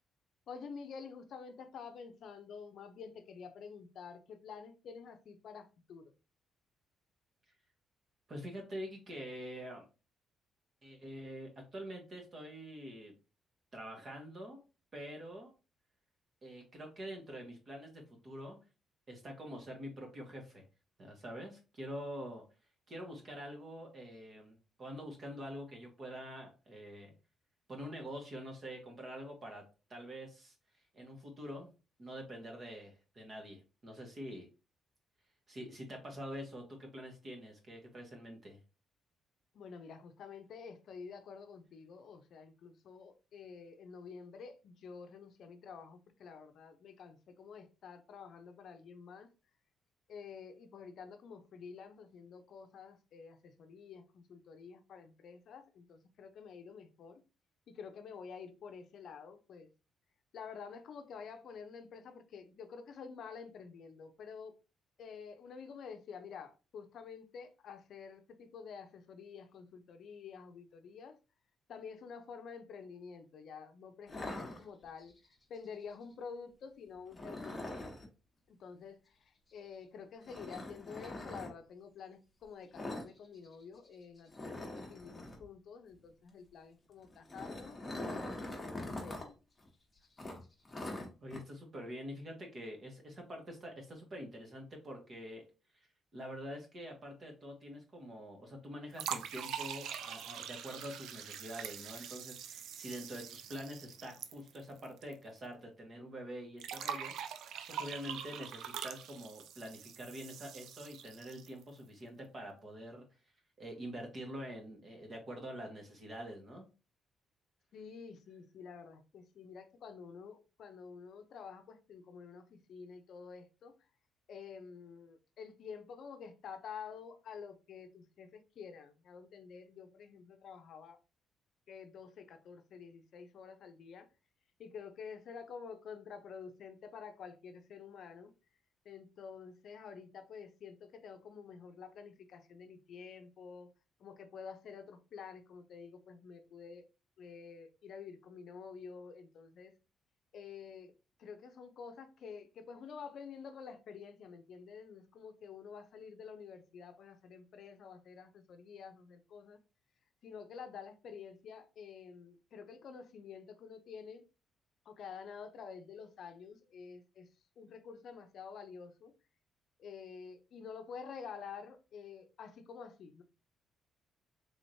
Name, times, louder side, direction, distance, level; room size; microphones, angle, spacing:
voice 1, 0.5-6.1 39.5-49.3 50.1-57.2 57.7-59.7 60.3-64.6 65.0-71.2 71.7-77.8 78.5-89.4 117.7-123.7 124.3-131.0 131.7-134.1 134.6-138.3 138.8-143.7 144.0-146.9 147.2-149.7 150.3-150.9 151.2-159.6 160.2-164.2 164.9-167.3 167.6-169.1 169.8-173.2, left 6 dB, 65° left, 0.5 m, -49 dB
voice 2, 8.3-9.8 10.8-13.1 13.7-14.6 14.9-15.5 16.4-18.6 19.1-20.6 21.0-22.4 22.9-27.1 27.7-29.6 29.9-30.5 30.9-31.7 32.0-34.5 35.5-38.6 91.2-95.4 96.1-113.0 113.6-116.7, equal, 45° right, 1.3 m, -46 dB
sound 1, 74.1-75.1 77.1-78.1 80.3-81.5 82.7-83.1 83.4-83.5 83.9-84.0 84.3-85.4 87.0-89.3 89.6-89.7 90.2-91.4, left 2 dB, 20° left, 1.1 m, -43 dB
Sparkling water, 98.9-105.1 105.4-105.5 106.6-111.6, right 8 dB, 80° right, 0.4 m, -44 dB
3.4 x 3.0 x 2.6 m
cardioid pair, 90°, 0 cm